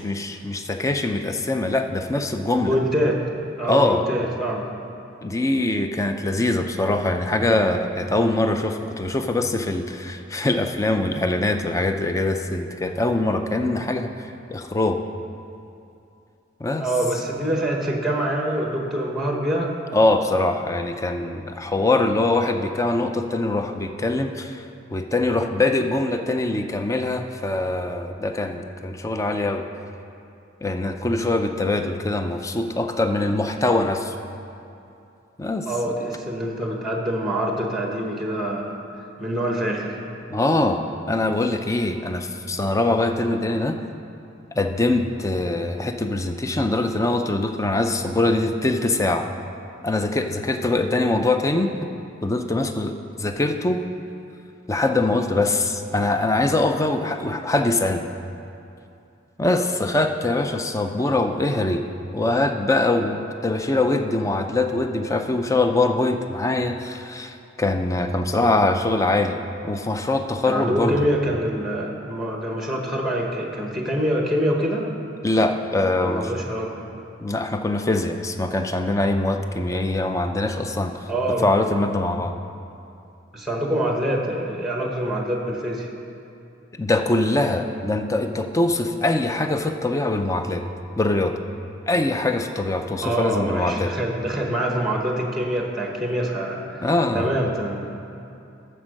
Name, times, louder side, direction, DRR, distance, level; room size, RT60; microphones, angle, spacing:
voice 1, 0.0-2.8 3.6-4.0 5.2-14.1 14.5-15.0 16.6-16.9 19.9-24.6 24.9-29.6 30.6-34.1 35.4-35.7 40.3-40.8 41.1-43.8 44.6-49.3 49.8-51.9 52.2-52.9 53.2-53.8 54.7-58.1 59.4-61.8 62.1-71.0 75.2-76.3 77.2-80.9 81.4-82.3 86.7-90.6 91.0-91.3 91.9-93.9 96.8-97.3, left 2 dB, 15° left, 6 dB, 0.4 m, -23 dB
voice 2, 2.6-3.2 3.6-4.7 16.8-19.7 35.7-38.8 39.2-40.0 50.9-51.2 68.4-68.6 70.4-74.9 76.0-76.9 81.1-81.5 83.3-85.9 93.0-96.9 97.1-97.9, right 1 dB, ahead, 0 dB, 1.0 m, -25 dB
13.5 x 4.5 x 6.3 m, 2.7 s
head